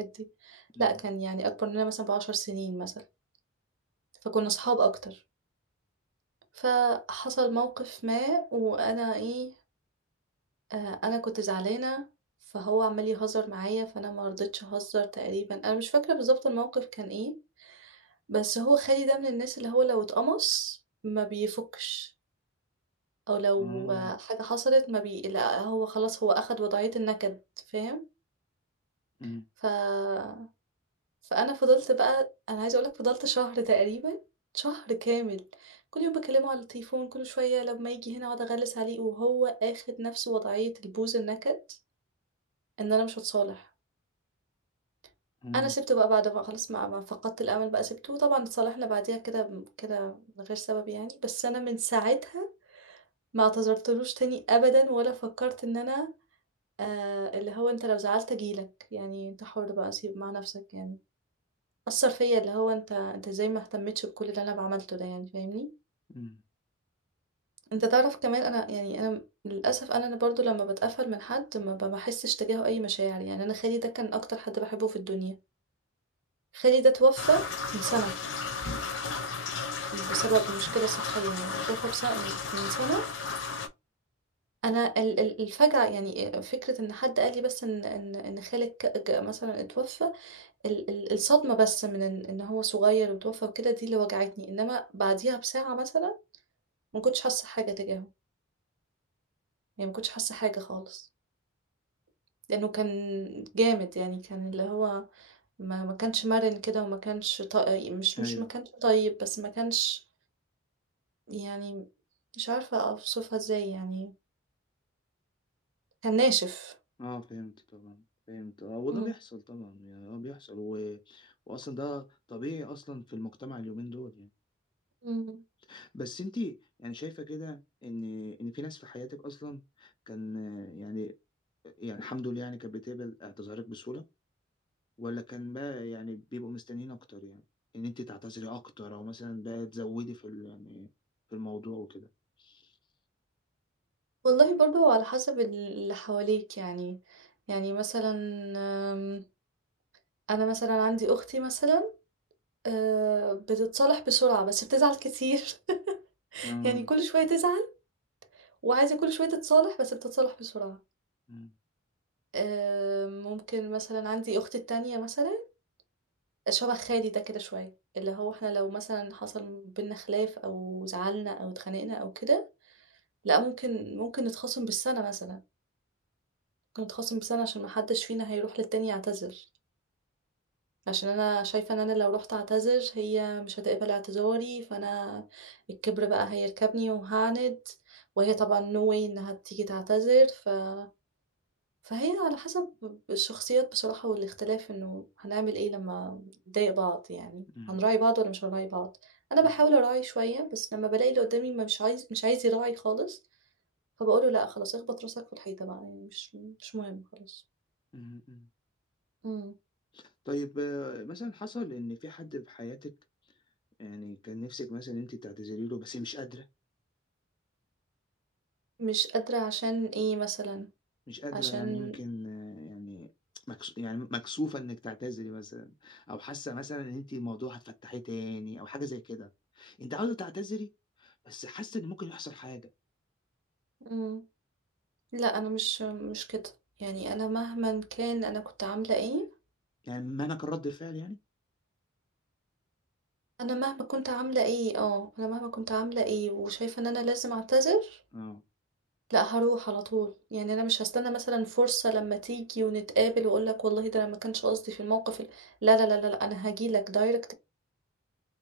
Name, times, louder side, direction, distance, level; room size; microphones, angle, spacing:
voice 1, 0.0-3.0 4.2-5.2 6.6-9.5 10.7-12.0 12.5-17.4 17.6-17.9 18.3-20.8 21.0-22.1 23.3-27.4 27.7-28.0 29.6-30.5 31.3-34.2 34.5-41.6 42.8-43.6 45.5-52.5 52.7-53.0 53.3-56.1 56.8-61.0 61.9-65.7 67.7-75.4 76.5-77.5 77.7-78.2 79.9-83.1 84.6-96.2 96.9-98.1 99.8-101.1 102.5-105.3 105.6-110.0 111.3-111.9 112.4-114.1 116.0-116.7 118.9-119.1 125.0-125.4 144.2-149.2 150.3-151.9 152.6-156.0 156.3-157.7 158.6-160.8 162.3-165.5 166.5-172.5 173.2-175.4 176.8-179.4 180.9-190.9 191.9-198.9 199.3-203.2 204.0-207.4 209.2-209.6 218.8-220.7 221.3-222.0 233.9-234.2 235.1-236.4 236.8-239.3 243.4-248.0 249.1-257.3, right 4 dB, 85° right, 0.7 m, -28 dB
voice 2, 23.6-24.1 29.2-29.5 45.4-45.7 66.1-66.4 108.2-108.5 117.0-124.3 125.7-131.1 131.6-134.0 135.0-137.4 137.7-140.9 141.3-142.1 142.4-142.6 156.4-156.9 161.3-161.5 197.5-197.8 207.9-208.5 209.9-212.9 213.8-216.5 221.1-223.1 223.5-229.3 229.6-230.7 231.0-232.6 239.8-241.2 248.1-248.4, left 1 dB, 25° left, 0.4 m, -39 dB
sound 1, 77.2-83.7, left 4 dB, 80° left, 0.6 m, -34 dB
3.6 x 2.6 x 3.2 m
head